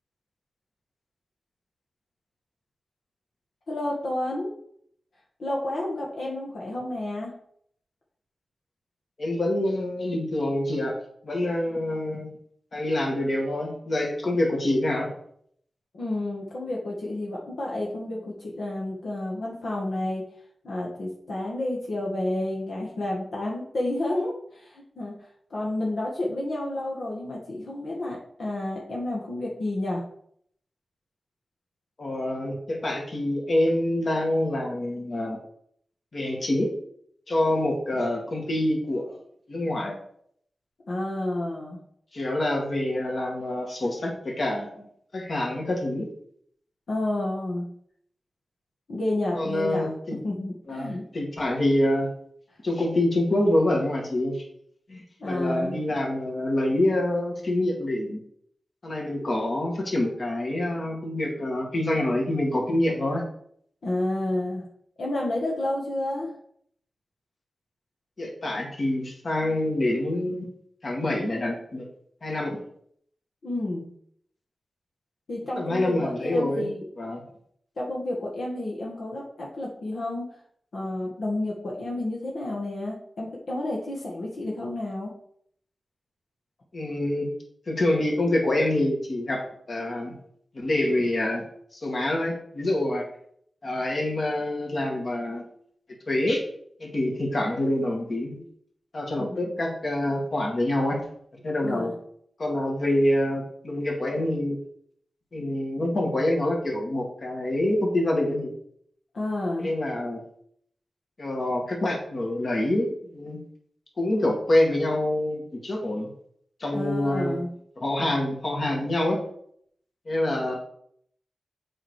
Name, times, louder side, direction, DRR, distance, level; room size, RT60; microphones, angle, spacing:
voice 1, 3.7-4.5 5.4-7.4 15.9-20.2 20.6-25.1 25.5-30.0 40.9-41.8 46.9-47.7 48.9-51.0 55.2-55.8 63.8-64.7 65.0-66.3 73.4-73.9 75.3-76.8 77.8-80.3 80.7-85.1 99.2-99.5 101.6-101.9 109.1-109.7 116.7-117.5, left 1 dB, 75° left, -3 dB, 1.8 m, -30 dB
voice 2, 9.2-10.9 11.2-12.3 12.7-15.1 32.0-35.4 36.1-36.7 37.3-39.2 39.5-40.0 42.1-44.9 45.1-46.1 49.4-50.2 50.7-52.1 52.6-54.4 54.9-58.2 58.8-63.3 68.2-70.5 70.8-71.9 72.2-72.6 75.6-76.7 77.0-77.2 86.7-87.3 87.7-90.2 90.5-91.5 91.7-93.1 93.6-95.4 96.1-96.5 96.8-98.4 98.9-101.0 101.3-101.9 102.4-104.6 105.3-108.5 109.6-110.2 111.2-113.4 114.0-116.1 116.6-117.4 117.8-119.2 120.1-120.6, left 1 dB, 55° left, 0 dB, 2.3 m, -26 dB
7.3 x 5.2 x 4.9 m, 0.66 s
cardioid pair, 65°, 0 cm